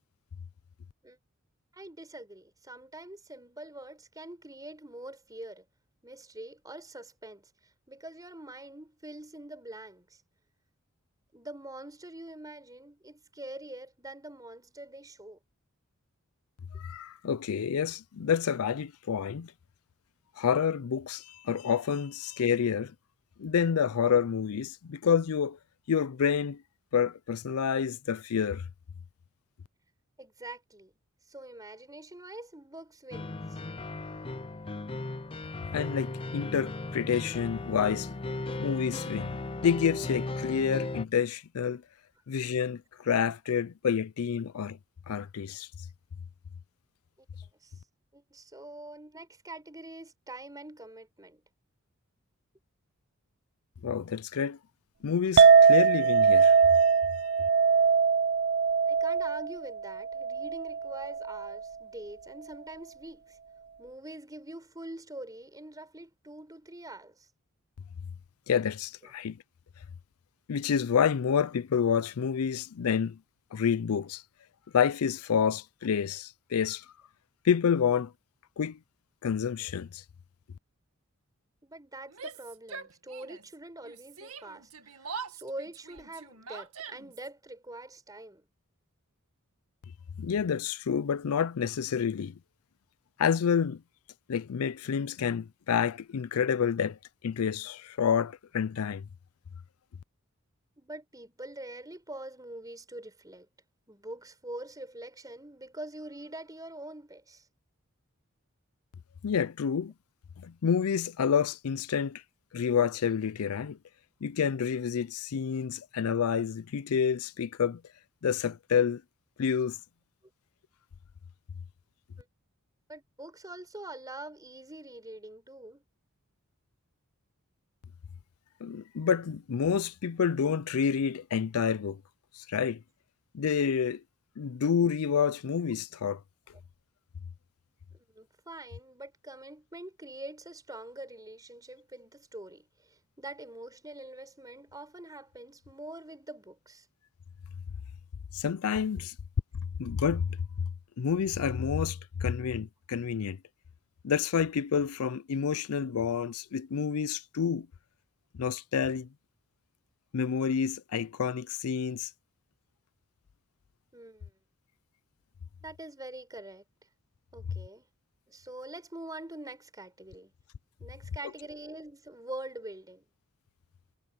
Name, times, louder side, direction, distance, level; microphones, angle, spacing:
voice 1, 1.7-5.7 6.0-10.2 11.3-15.4 30.2-30.9 31.3-33.6 47.6-47.8 48.1-51.4 58.9-63.4 63.8-67.3 81.6-88.5 100.8-103.5 103.9-107.5 122.2-122.3 122.9-125.8 138.0-146.9 163.9-164.3 165.6-166.6 167.3-167.9 168.3-170.3 170.8-173.1, right 1 dB, 15° right, 5.2 m, -45 dB
voice 2, 16.8-19.5 20.4-22.9 23.4-25.6 25.9-26.6 26.9-28.6 35.7-38.2 38.6-41.8 42.3-44.8 45.1-45.7 53.8-54.6 55.0-56.5 56.8-56.9 68.5-69.4 70.5-73.2 73.5-74.2 74.7-76.8 77.4-78.1 78.6-78.8 79.2-80.0 90.2-92.4 93.2-93.8 94.3-97.0 97.2-99.1 109.2-109.9 110.4-112.2 112.5-113.8 114.2-117.8 118.2-119.0 119.4-119.8 128.6-132.0 132.3-132.8 133.3-134.0 134.4-136.2 148.3-149.1 149.8-150.7 151.0-153.4 154.0-157.7 158.3-159.1 160.1-162.1, left 7 dB, 80° left, 0.4 m, -28 dB
sound 1, 33.1-41.0, left 2 dB, 25° left, 0.5 m, -36 dB
Chink clink, 55.4-61.7, right 5 dB, 50° right, 0.6 m, -22 dB
Yell, 82.1-83.5 83.8-87.3, right 5 dB, 85° right, 2.0 m, -43 dB
head